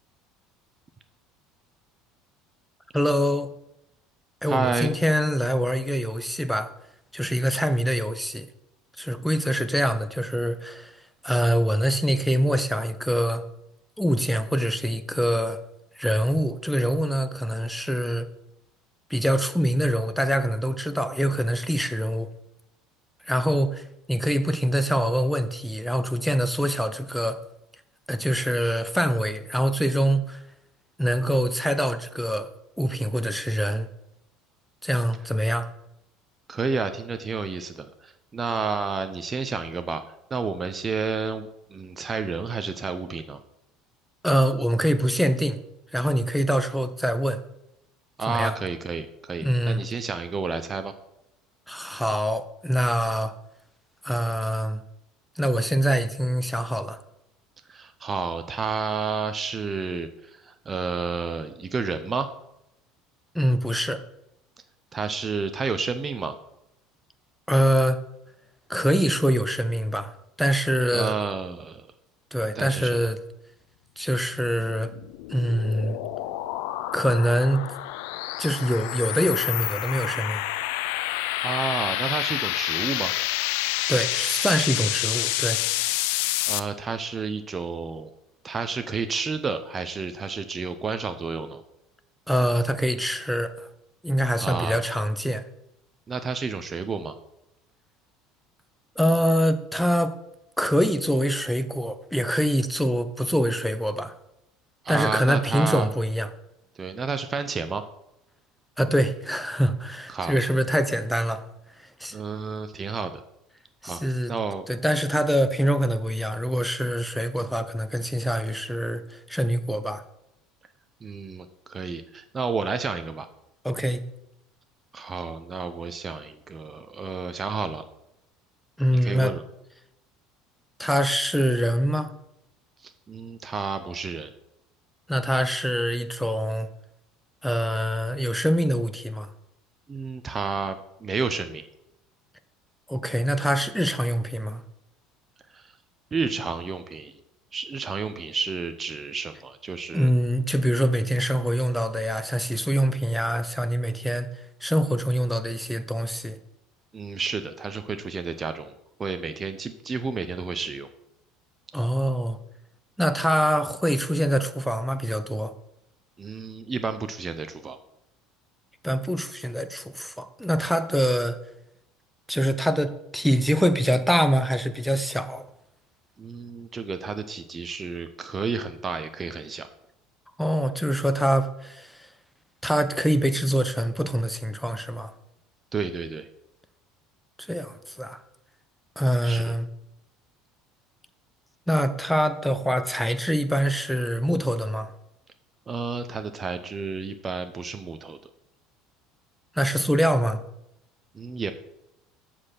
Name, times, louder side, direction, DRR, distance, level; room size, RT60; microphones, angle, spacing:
voice 1, 2.9-3.5 4.4-6.7 7.1-8.5 9.0-10.9 11.2-13.4 14.0-15.6 16.0-18.3 19.1-22.3 23.3-27.4 28.1-30.4 31.0-32.5 32.8-33.9 34.8-35.7 44.2-45.6 45.9-47.4 48.3-48.5 49.4-49.8 51.7-53.3 54.0-54.8 55.4-57.0 63.3-64.0 67.5-68.0 68.7-70.1 70.4-71.1 72.3-73.2 74.0-74.9 75.3-76.0 76.9-77.7 78.4-80.4 83.9-85.6 92.3-93.7 94.0-95.4 99.0-100.1 100.6-104.1 104.9-106.3 108.8-111.4 112.0-112.2 113.8-114.3 114.7-120.0 123.6-124.0 128.8-129.3 130.8-132.1 135.1-136.7 137.4-139.3 142.9-144.6 149.9-154.3 154.6-156.4 161.7-162.4 163.0-165.5 168.8-171.4 172.3-175.4 180.4-182.1 182.6-185.1 187.5-188.2 189.0-189.7 191.7-194.9 199.6-200.4, equal, ahead, 10 dB, 0.8 m, -24 dB
voice 2, 4.5-4.9 36.5-40.0 40.3-43.4 48.2-50.9 57.7-62.3 64.9-66.3 70.9-71.9 72.5-73.0 81.4-83.1 86.5-88.1 88.4-91.6 94.4-94.8 96.1-97.1 104.8-105.9 106.8-107.8 110.1-110.3 112.1-113.2 113.8-114.0 114.3-114.7 121.0-123.3 124.9-127.8 128.9-129.4 132.8-134.3 139.9-141.6 145.5-145.7 146.1-147.1 147.5-150.1 156.9-158.7 159.0-160.9 166.2-167.8 176.2-179.7 185.7-186.3 189.2-189.5 195.7-198.2 201.1-201.5, right 4 dB, 30° right, 9 dB, 0.7 m, -30 dB
sound 1, 74.7-86.6, left 16 dB, 70° left, 0.3 m, -28 dB
7.3 x 4.3 x 6.4 m, 0.84 s
hypercardioid pair, 70°, 0 cm